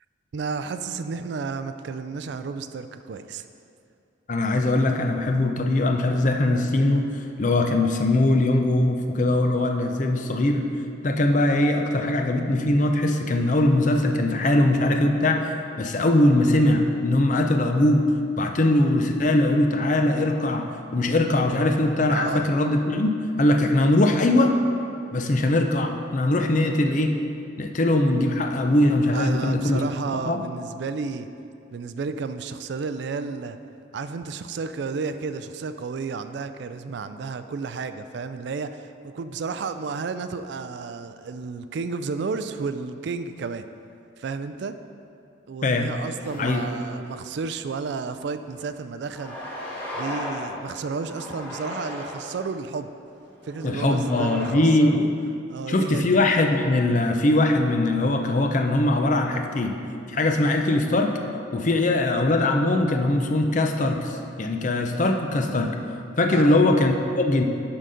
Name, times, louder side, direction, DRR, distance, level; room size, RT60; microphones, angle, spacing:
voice 1, 0.3-3.5 22.0-22.5 29.1-31.3 31.7-33.6 33.9-38.9 39.1-43.7 44.2-44.8 45.5-49.4 49.9-52.9 53.4-55.1 55.5-56.1 66.3-66.6, right 4 dB, 60° right, 11 dB, 0.3 m, -32 dB
voice 2, 4.3-7.1 7.4-10.6 11.0-15.5 15.8-18.0 18.4-20.6 20.9-23.1 23.4-24.5 25.1-27.1 27.6-29.8 30.3-30.4 45.6-45.9 46.4-46.6 53.6-55.0 55.7-59.8 60.1-61.1 61.5-65.8 66.2-67.4, left 1 dB, 40° left, 5 dB, 0.5 m, -21 dB
sound 1, 46.2-46.9 47.4-47.5 48.5-48.7 49.1-50.6 51.0-52.4 53.2-54.5, left 1 dB, 10° left, 1.3 m, -36 dB
11.0 x 3.9 x 5.0 m, 2.5 s
head